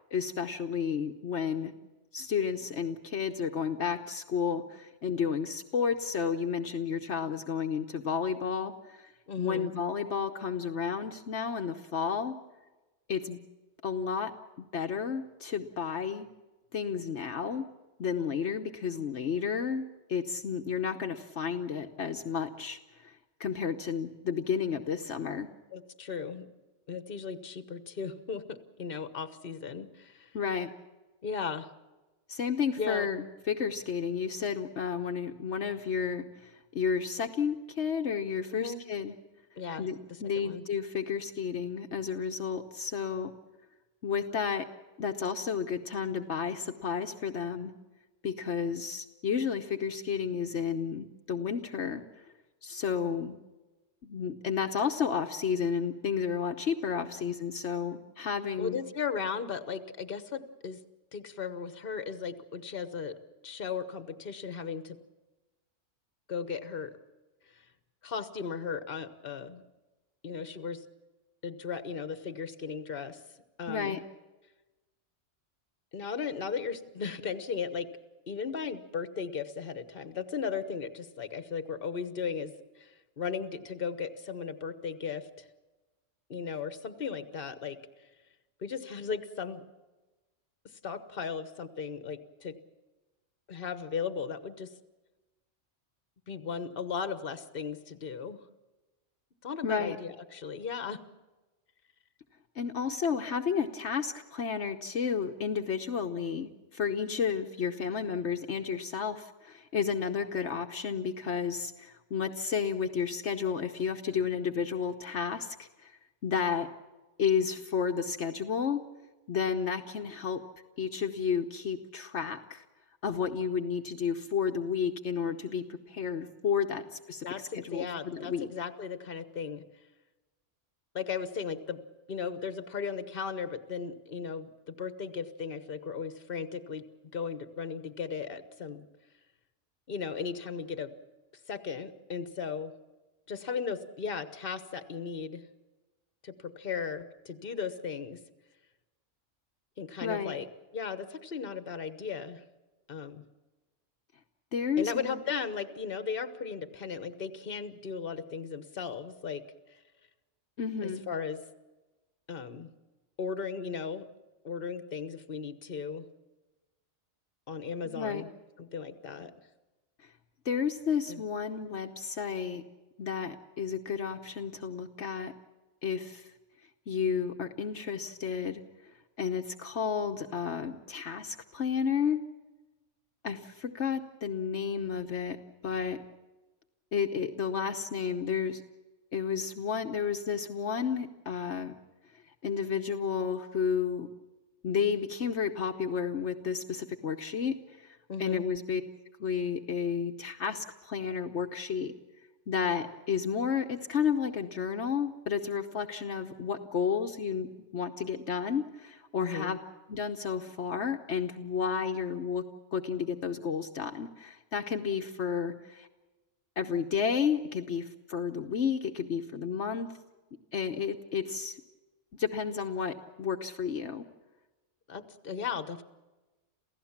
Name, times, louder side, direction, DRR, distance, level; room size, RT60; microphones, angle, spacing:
voice 1, 0.1-1.7 2.1-9.1 9.4-12.3 13.1-13.4 13.8-14.3 14.6-16.3 16.7-17.7 18.0-25.5 30.3-30.7 32.3-39.1 39.8-43.3 44.0-44.6 45.0-47.7 48.2-52.2 52.6-53.4 54.0-58.8 73.7-74.0 99.6-100.0 102.6-115.9 116.2-116.7 117.2-118.8 119.3-120.4 120.8-122.6 123.0-128.5 150.0-150.4 154.5-155.2 160.6-161.0 167.8-168.2 170.4-172.6 173.0-175.3 175.8-176.3 176.9-178.6 179.2-182.2 183.2-185.4 185.6-186.0 186.9-188.6 189.1-191.7 192.4-194.1 194.6-198.8 199.2-201.9 202.5-207.5 207.7-209.6 209.9-212.4 212.7-215.9 216.6-219.9 220.5-221.6 222.1-224.0, left 6 dB, 70° left, 4 dB, 1.2 m, -32 dB
voice 2, 9.3-9.7 25.7-26.5 26.9-30.3 31.2-31.7 32.8-33.1 38.5-38.8 39.6-40.6 57.2-57.3 58.6-60.8 61.1-63.2 63.4-65.0 66.3-66.9 67.5-67.6 68.0-69.6 70.2-70.8 71.4-73.2 73.6-74.0 75.9-77.9 78.3-82.5 82.8-85.5 86.3-87.8 88.6-89.6 90.8-92.6 93.5-94.7 96.3-98.4 99.4-101.0 127.2-129.6 130.9-131.8 132.1-136.8 137.1-138.8 139.9-140.9 141.5-142.7 143.3-145.4 146.2-148.2 149.8-150.5 150.7-152.4 152.9-153.2 154.8-159.4 160.8-161.4 162.3-162.7 163.2-164.0 164.4-166.0 167.5-168.3 168.6-169.3 171.1-171.2 198.1-198.4 209.2-209.5 224.9-225.8, left 6 dB, 50° left, 11 dB, 1.4 m, -36 dB
28.5 x 16.0 x 7.3 m, 1.1 s
omnidirectional pair, 1.2 m